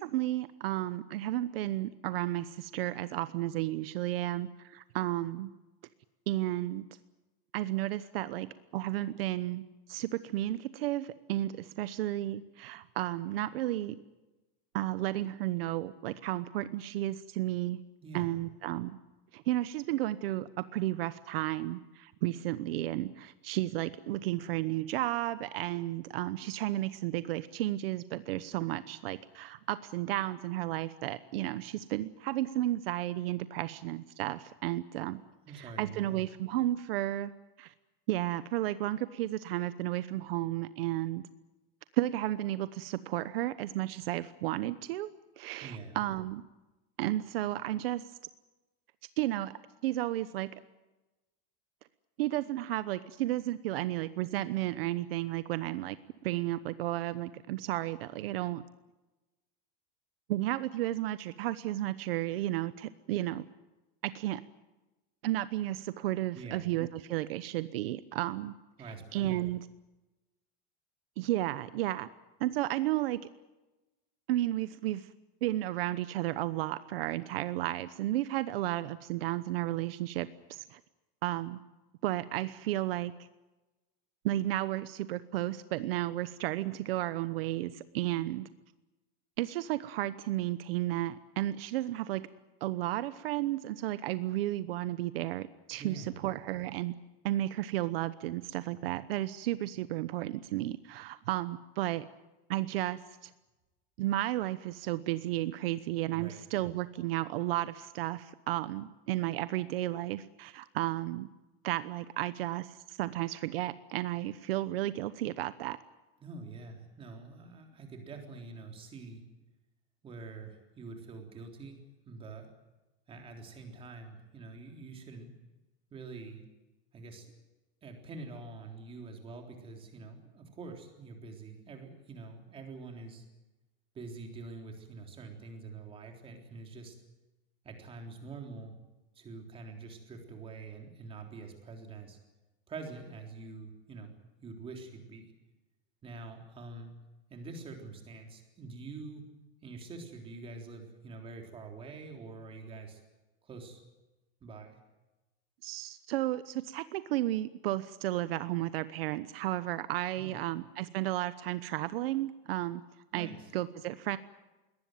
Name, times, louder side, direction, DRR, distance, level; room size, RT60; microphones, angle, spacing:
voice 1, 0.0-5.5 6.3-6.9 7.5-9.6 9.9-14.0 14.7-17.8 18.1-19.0 19.3-35.2 35.5-37.3 37.6-37.7 38.1-41.2 41.9-45.1 45.4-46.4 47.0-48.1 49.2-49.5 49.8-50.6 52.2-56.0 56.2-58.6 60.3-63.4 64.0-64.4 65.2-68.5 69.1-69.6 71.2-72.1 72.4-73.2 74.3-75.1 75.4-80.8 81.2-81.6 82.0-83.1 84.2-88.5 89.4-92.3 92.6-96.9 97.2-102.1 102.5-103.3 104.0-111.3 111.6-115.8 155.6-162.8 163.1-164.2, right 15 dB, 75° right, 14 dB, 1.0 m, -33 dB
voice 2, 18.0-18.4 35.5-36.2 45.6-46.0 66.3-66.7 68.8-69.4 95.8-96.2 106.1-106.4 116.2-119.2 120.0-122.5 123.1-125.3 125.9-126.4 126.9-127.3 127.8-133.2 133.9-136.9 137.6-138.7 139.2-142.2 142.7-144.1 144.4-145.2 146.0-146.9 147.3-149.3 149.6-153.0 153.4-153.8 154.4-154.8 160.2-160.4 163.1-163.4, right 3 dB, 20° right, 3 dB, 3.7 m, -45 dB
22.5 x 19.0 x 9.2 m, 1.1 s
supercardioid pair, 175°, 30 cm